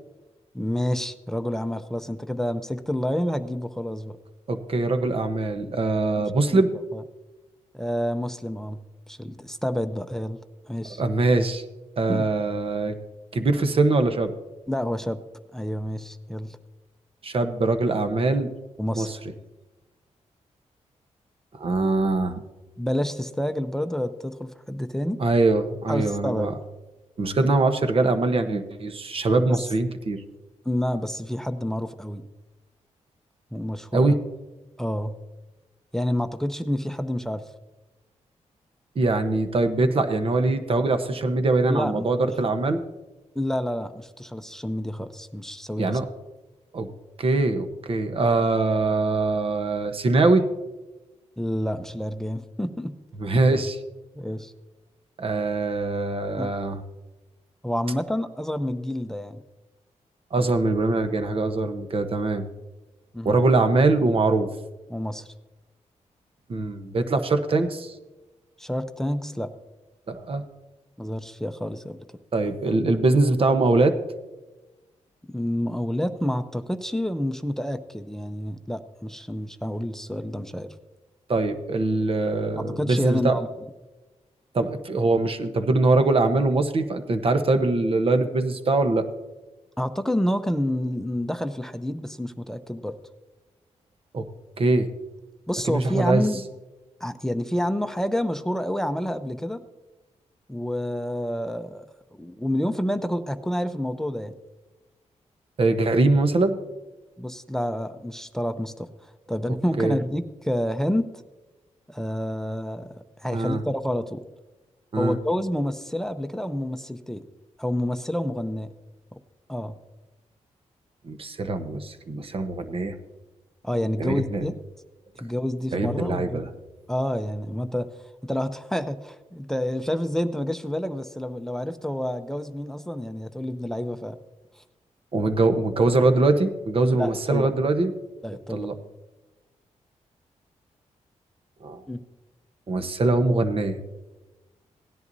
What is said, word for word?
ماشي، رجل اعمال. خلاص انت كده مسكت اللاين، هتجيبه خلاص بقى. اوكي، رجل اعمال آه مش مسلم. هتبدأ. آه مسلم، اه مش ال- استبعد بقى، يلا. آه ماشي. ماشي. آه كبير في السن ولا شاب؟ لا هو شاب، ايوه ماشي يلا. شاب رجل اعمال ومصري. مصري. آه. بلاش تستعجل برضه تدخل في حد تاني. ايوه حاول ايوه، انا تستوعب. بقى المشكله إن انا ما اعرفش رجال اعمال يعني شباب بس مصريين كتير. لا، بس في حد معروف قوي ومشهور قوي. قوي. اه، يعني ما اعتقدش ان في حد مش عارفه. يعني طيب بيطلع يعني هو ليه تواجد على السوشيال ميديا بعيدا عن لا موضوع اداره مش الاعمال؟ لا لا لا، ما شفتوش على السوشيال ميديا خالص، مش سوي له يعني سكة. اوكي اوكي، آه سيناوي. لا مش العرجاني. ماشي. ايش. آه هو عامة أصغر من الجيل ده يعني. اصغر من ابراهيم العرجاني، حاجه اصغر من كده، تمام. مهم. ورجل اعمال ومعروف. ومصري. مم. بيطلع في شارك تانكس؟ شارك تانكس لا، لا. ما ظهرش فيها خالص قبل كده. طيب ال- البيزنس بتاعه مقاولات؟ مقاولات ما اعتقدش، مش متأكد يعني، لا مش مش هقول السؤال ده، مش عارف. طيب ما اعتقدش البيزنس يعني انه. بتاعه. طب هو مش انت بتقول ان هو رجل اعمال ومصري، فانت انت عارف طيب اللاين اوف بيزنس بتاعه ولا لا؟ اعتقد ان هو كان دخل في الحديد، بس مش متأكد برضه. اوكي. بص اكيد هو مش في احمد عنه، عز. ع- يعني في عنه حاجة مشهورة قوي عملها قبل كده، و... ومليون في المية انت كنت- هتكون عارف الموضوع ده يعني. آه، جريمه مثلا؟ بص لا، مش طلعت مصطفى. طيب انا ممكن اوكي. اديك هنت، آه هيخليك اه تعرفه على طول. هو اه. اتجوز ممثلة قبل كده او ممثلتين، او ممثلة ومغنية. اه. ممثله ممثل ممثله مغنيه. اه يعني ده اتجوز مين ده؟ ديت، اتجوز دي ده في مين مرة اللعيبه و... ده؟ اه يعني ما انت، انت لو هت... انت يعني مش عارف ازاي انت ما جاش في بالك، بس لو لو عرفت هو اتجوز مين اصلا يعني هتقول لي ابن لعيبة ف. ومتجو- ومتجوزه لغايه دلوقتي؟ متجوز لا الممثله لغايه اتطلق. دلوقتي؟ لا اتطلق. طلق. آه. مم. ممثله ومغنيه.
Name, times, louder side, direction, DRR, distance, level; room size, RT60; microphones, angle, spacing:
voice 1, 0.5-4.2 6.1-7.0 7.7-10.4 10.7-11.0 12.1-12.2 14.7-15.2 15.5-16.6 18.8-19.2 22.8-25.2 25.9-26.6 29.5-29.6 30.6-32.2 33.5-34.2 34.8-35.2 35.9-37.4 41.7-42.3 43.3-46.0 51.4-52.9 54.1-54.5 56.4-56.5 57.6-59.4 63.1-63.4 64.9-65.3 68.6-69.5 71.0-72.0 75.3-80.7 82.6-83.5 89.8-93.0 95.5-96.4 97.0-99.6 100.5-101.9 102.2-104.3 107.2-111.1 111.9-112.9 113.2-114.2 115.0-117.2 117.6-118.7 119.5-119.8 123.6-124.5 125.2-126.5 126.9-127.9 128.2-134.2 134.6-134.7 136.9-137.5 138.2-138.8 141.9-142.0, equal, 5° left, 10 dB, 0.7 m, -28 dB
voice 2, 4.5-6.7 11.0-11.6 12.0-13.0 13.3-14.3 17.2-18.5 19.0-19.2 21.6-22.3 25.2-26.5 27.2-30.2 33.9-34.2 38.9-42.8 45.8-46.1 46.7-46.9 47.2-50.5 53.2-53.8 55.2-56.8 60.3-62.4 63.2-64.5 66.5-67.9 70.1-70.4 72.3-74.0 81.3-83.4 84.5-89.1 94.1-94.2 94.6-94.9 95.7-96.2 105.6-106.6 109.8-109.9 113.3-113.6 114.9-115.1 121.0-122.9 124.0-124.5 125.7-126.5 135.1-137.9 138.5-138.7 141.6-141.8 142.7-143.8, right 2 dB, 50° right, 8 dB, 1.0 m, -22 dB
17.5 x 10.5 x 2.7 m, 1.1 s
cardioid pair, 90°, 12 cm